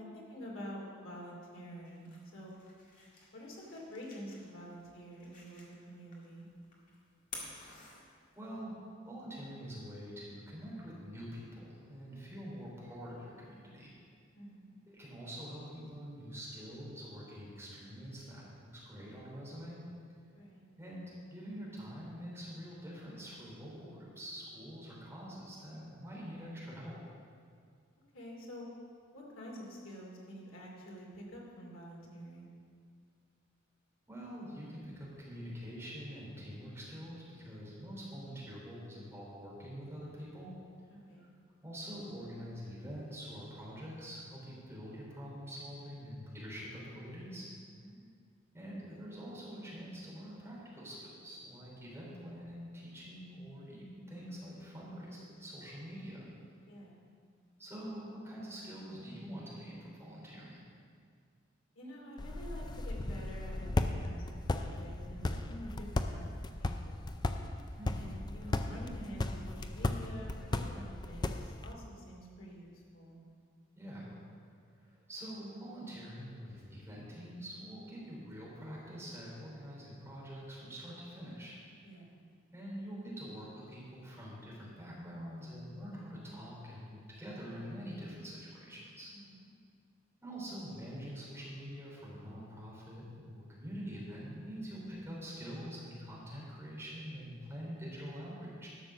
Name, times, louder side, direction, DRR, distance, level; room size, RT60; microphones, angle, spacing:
voice 1, 0.0-2.6 3.3-6.5 14.3-14.7 20.3-20.7 28.1-28.7 29.1-32.5 40.9-41.3 47.6-48.0 56.7-57.0 61.7-66.3 66.6-67.1 68.0-73.2 81.8-82.2 89.1-89.5, equal, 80° left, -3 dB, 2.6 m, -48 dB
sound 1, 1.6-8.6, left 3 dB, 40° left, 2.0 m, -53 dB
voice 2, 8.3-8.7 9.0-13.9 14.9-19.8 20.8-27.0 34.1-40.5 41.6-47.5 48.5-56.3 57.6-60.6 67.7-68.0 73.7-74.2 74.8-81.6 82.5-89.1 90.2-98.7, equal, 15° right, -6 dB, 3.3 m, -45 dB
sound 2, 62.2-71.7, left 2 dB, 20° left, 0.4 m, -36 dB
12.0 x 6.6 x 6.2 m, 2.1 s
head